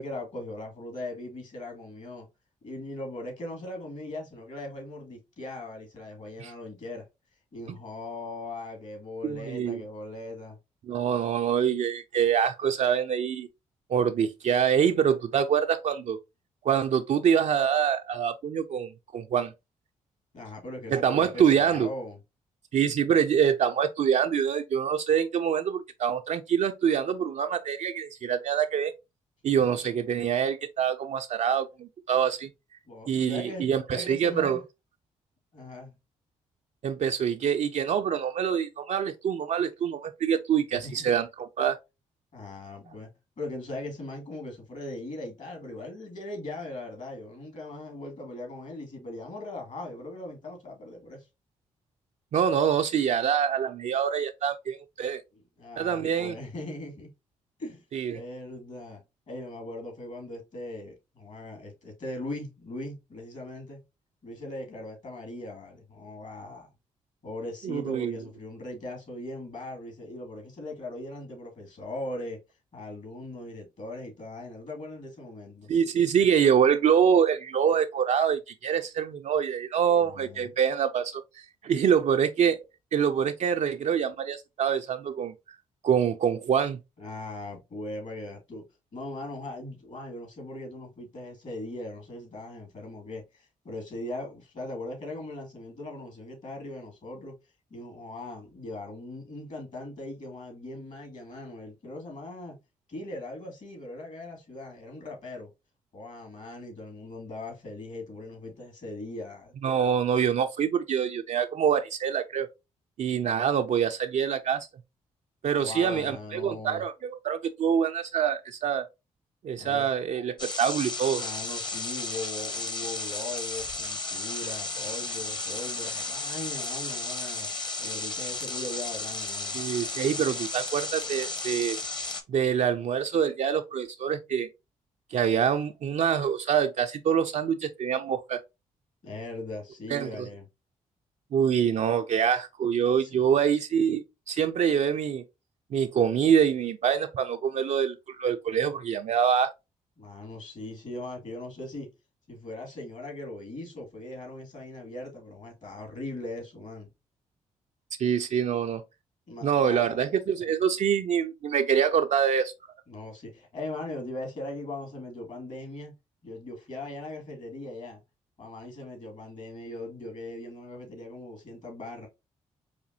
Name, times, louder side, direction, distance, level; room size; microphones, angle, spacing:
voice 1, 0.0-2.3 2.6-7.0 7.5-10.6 20.3-22.2 29.5-29.8 32.9-34.6 35.5-36.0 40.7-41.2 42.3-51.3 55.6-57.1 57.6-57.8 58.1-59.0 59.3-63.8 64.2-66.7 67.2-72.4 72.7-75.7 80.0-80.5 87.0-88.6 88.9-97.4 97.7-102.6 102.9-105.5 105.9-109.5 115.6-116.9 119.6-119.9 121.1-127.5 127.8-129.6 139.0-140.5 143.0-143.3 150.0-151.9 152.3-156.9 159.3-159.9 162.9-165.9 166.2-168.0 168.4-172.1, left 2 dB, 55° left, 2.2 m, -39 dB
voice 2, 9.2-9.8 10.9-13.5 13.9-16.2 16.6-19.5 20.9-21.9 22.7-28.9 29.4-32.5 33.1-34.6 36.8-41.8 52.3-55.2 55.8-56.4 57.9-58.2 67.6-68.2 75.7-82.6 82.9-85.3 85.8-86.8 109.6-112.5 113.0-114.7 115.4-118.9 119.4-121.2 129.5-131.8 132.3-134.5 135.1-138.4 139.9-140.3 141.3-145.2 145.7-149.5 158.0-158.8 159.4-162.5, right 8 dB, 50° right, 0.4 m, -25 dB
recording the sound of hailstones, 120.4-132.2, left 3 dB, 30° left, 0.8 m, -34 dB
4.8 x 2.6 x 2.6 m
hypercardioid pair, 45°, 15 cm